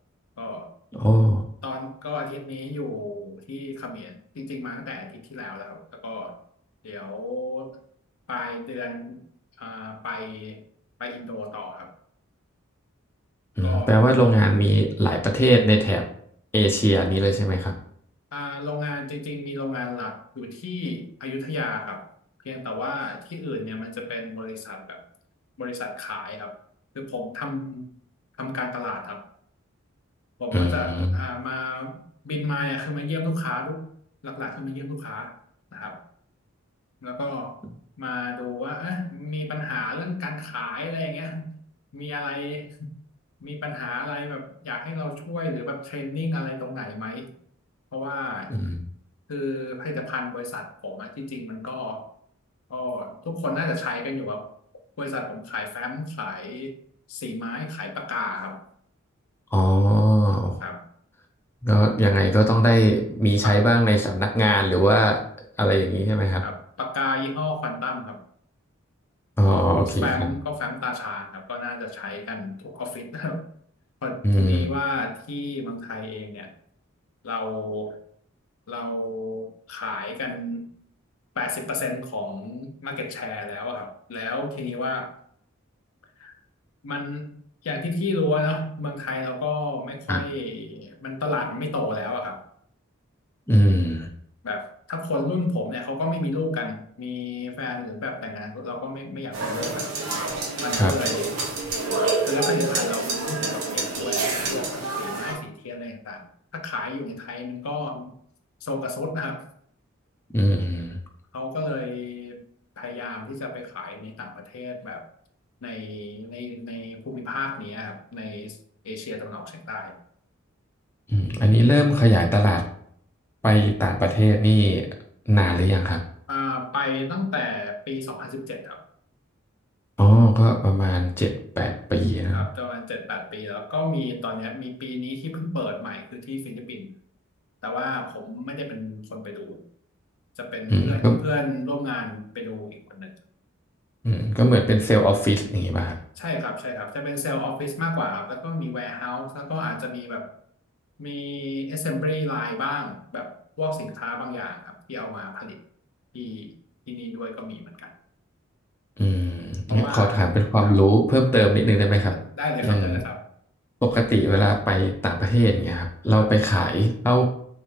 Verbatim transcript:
ก็อ๋อตอนก็อาทิตย์นี้อยู่ที่เขมรจริงๆมาตั้งแต่อาทิตย์ที่แล้วแล้วแล้วก็เดี๋ยวปลายเดือนอ่าไปไปอินโดต่อครับก็อืมแปลว่าโรงงานมีหลายประเทศในแถบเอเชียนี้เลยใช่ไหมครับอ่าโรงงานจริงๆมีโรงงานหลักอยู่ที่อยุธยาครับเพียงแต่ว่าที่อื่นเนี่ยมันจะเป็นบริษัทแบบบริษัทขายครับคือผมทำทำการตลาดครับ ผมอืก็จะอ่ามมาบินมาอ่ะคือมาเยี่ยมลูกค้าลูกหลักๆคือมาเยี่ยมลูกค้านะครับแล้วก็มาดูว่าเอ๊ะมีปัญหาเรื่องการขายอะไรอย่างเงี้ยมีอะไรมีปัญหาอะไรแบบอยากให้เราช่วยหรือแบบเทรนนิ่งอะไรตรงไหนไหมเพราะว่าอืมคือผลิตภัณฑ์บริษัทผมอะที่จริงมันก็ก็ทุกคนน่าจะใช้กันอยู่แบบบริษัทผมขายแฟ้มขายสีไม้ขายปากกาครับอ๋อครับก็ยังไงก็ต้องได้มีใช้บ้างในสำนักงานหรือว่าอะไรอย่างนี้ใช่ไหมครับครับปากกายี่ห้อควอนตัมครับอ๋อแล้วก็โอเคแฟ้มครับก็แฟ้มตาชาญครับก็น่าจะใช้กันทุกออฟฟิศนะครับพออืมทีนี้ว่าที่เมืองไทยเองเนี่ยเราเราขายกันแปดสิบเปอร์เซ็นต์ของ Market Share แล้วอะครับแล้วทีนี้ว่ามันอย่างที่พี่รู้อะเนาะเมืองไทยเราก็ไม่ค่อยครับมันตลาดมันไม่โตแล้วอะครับ อืมแบบถ้าคนรุ่นผมเนี่ยเขาก็ไม่มีลูกกันมีแฟนหรือแบบแต่งงานเราก็ไม่ไม่อยากมีลูกกันมันก็เลยครับแล้วผลิตภัณฑ์เรามันขึ้นอยู่กับเองด้วยพวกสีไม้สีเทียนอะไรต่างๆถ้าขายอยู่ในไทยมันก็โซกระซุดนะครับอืมเขาก็เลยพยายามที่จะไปขายในต่างประเทศแบบในในในภูมิภาคนี้ครับในเอเชียตะวันออกเฉียงใต้อืมอันนี้เริ่มขยายตลาดไปต่างประเทศนี่นานหรือยังครับอ่าไปตั้งแต่ปีสองพันสิบเจ็ดครับ อ๋อก็ประมาณเจ็ดแปดปีนะครับครับประมาณเจ็ดแปดปีแล้วก็มีตอนเนี้ยมีปีนี้ที่เพิ่งเปิดใหม่คือที่ฟิลิปปินส์แต่ว่าผมไม่ได้เป็นคนไปดูจะเป็นอืมเพื่อนก็เพื่อนร่วมงานไปดูอีกคนหนึ่งอืมก็เหมือนเป็นเซลล์ออฟฟิศอย่างงี้ป่ะครับใช่ครับใช่ครับจะเป็นเซลล์ออฟฟิศมากกว่าครับแล้วก็มี warehouse แล้วก็อาจจะมีแบบมี assembly line บ้างแบบพวกสินค้าบางอย่างครับที่เอามาผลิตที่ที่นี่ด้วยก็มีเหมือนกันอืมงั้นเพราะว่าขอถามเป็นความครับรู้เพิ่มเติมนิดนึงได้ไหมครับได้เลยครับอย่างได้เลยครับ ปกติเวลาไปต่างประเทศอย่างเงี้ยครับเราไปขายเรา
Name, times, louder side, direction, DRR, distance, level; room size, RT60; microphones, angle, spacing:
voice 1, 0.4-0.7 1.6-6.4 6.8-7.8 8.3-9.2 9.6-10.6 11.0-11.9 13.6-14.0 18.3-22.1 22.4-25.0 25.6-26.5 26.9-27.9 28.4-29.3 30.4-32.0 32.2-33.9 34.2-35.3 35.7-36.0 37.0-37.6 38.0-41.6 41.9-43.0 43.4-47.3 47.9-48.6 49.3-52.1 52.7-54.5 55.0-56.7 57.1-58.6 60.6-60.8 63.4-63.6 66.4-68.2 69.5-73.4 74.0-76.5 77.2-78.0 78.7-80.7 81.4-85.1 86.2-86.3 86.8-87.3 87.6-92.4 94.4-99.9 100.6-101.3 102.3-106.3 106.5-108.1 108.6-109.5 111.3-112.4 112.8-115.1 115.6-118.6 118.8-119.9 126.3-128.8 132.3-136.9 137.6-139.6 140.4-143.1 146.2-150.3 151.0-155.6 156.1-156.5 156.9-157.9 159.7-160.2 160.6-160.8 162.0-163.2 166.2-166.3, left 2 dB, 90° left, 4 dB, 0.6 m, -31 dB
voice 2, 0.9-1.4 13.6-16.0 16.5-17.7 30.5-31.2 48.5-48.8 59.5-60.6 61.6-65.2 65.6-66.4 69.4-70.3 74.2-74.7 90.1-90.2 93.5-94.1 100.7-100.9 110.3-111.0 121.1-122.6 123.4-124.9 125.3-126.0 130.0-132.5 140.7-141.2 144.0-146.0 159.0-162.1 162.6-163.0 163.8-167.3, equal, 10° left, 3 dB, 0.4 m, -20 dB
sound 1, 99.3-105.3, right 3 dB, 85° right, 1.0 m, -28 dB
sound 2, 99.6-104.8, right 3 dB, 55° right, 1.1 m, -31 dB
3.3 x 3.2 x 3.2 m, 0.64 s
head